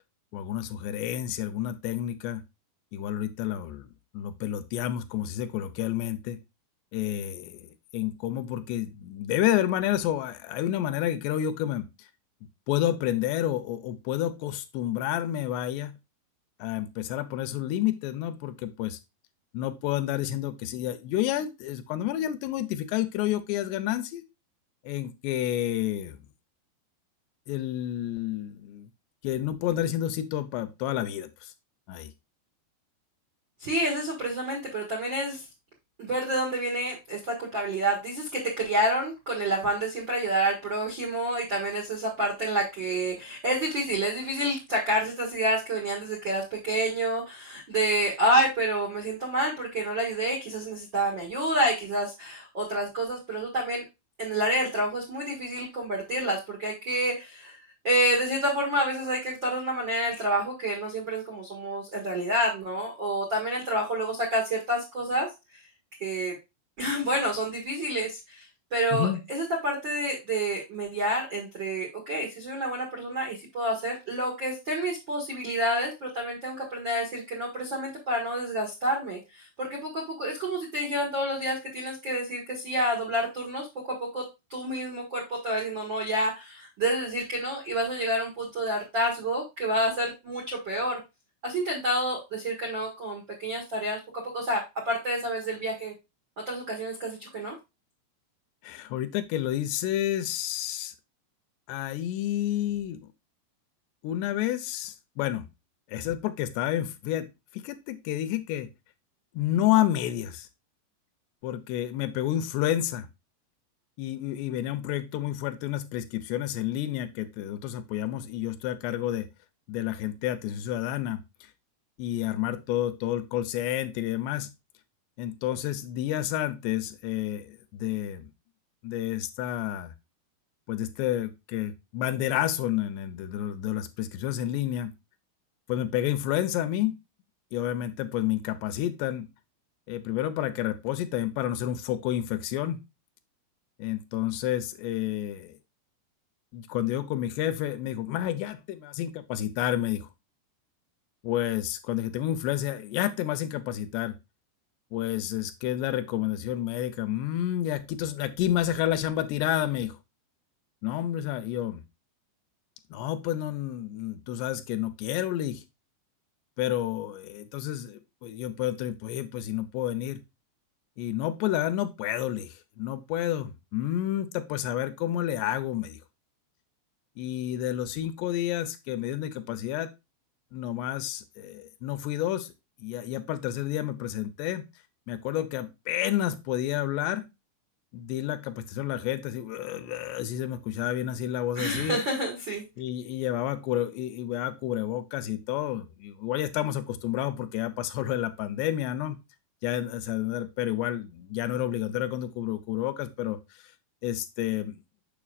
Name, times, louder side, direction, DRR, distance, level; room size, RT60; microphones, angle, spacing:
voice 1, 0.3-2.4 2.9-3.9 4.1-6.4 6.9-12.1 12.7-16.0 16.6-19.0 19.5-24.2 24.9-26.2 27.5-28.9 29.2-31.5 31.9-32.1 68.9-69.2 98.6-100.9 101.7-103.1 104.0-105.5 105.9-107.3 107.5-108.7 109.3-110.5 111.4-113.1 114.0-119.3 119.7-121.2 122.0-124.5 125.2-128.3 128.8-129.9 130.7-134.9 135.7-137.0 137.5-139.3 139.9-142.8 143.8-145.6 146.5-150.1 151.2-154.2 154.9-160.0 160.8-161.8 162.9-165.6 166.6-170.2 171.0-176.0 177.2-179.9 180.5-182.5 182.8-184.7 185.1-187.2 187.9-192.0 192.8-199.2 199.6-203.4 204.0-204.8, left 12 dB, 85° left, 10 dB, 2.7 m, -30 dB
voice 2, 33.6-35.4 36.0-53.8 54.2-57.6 57.8-65.3 66.0-66.3 66.8-68.4 68.7-83.7 84.1-84.2 84.5-91.0 91.4-95.9 96.5-97.5 191.5-192.6, right 1 dB, 70° right, -2 dB, 1.1 m, -28 dB
7.1 x 6.0 x 2.4 m, 0.24 s
omnidirectional pair, 4.9 m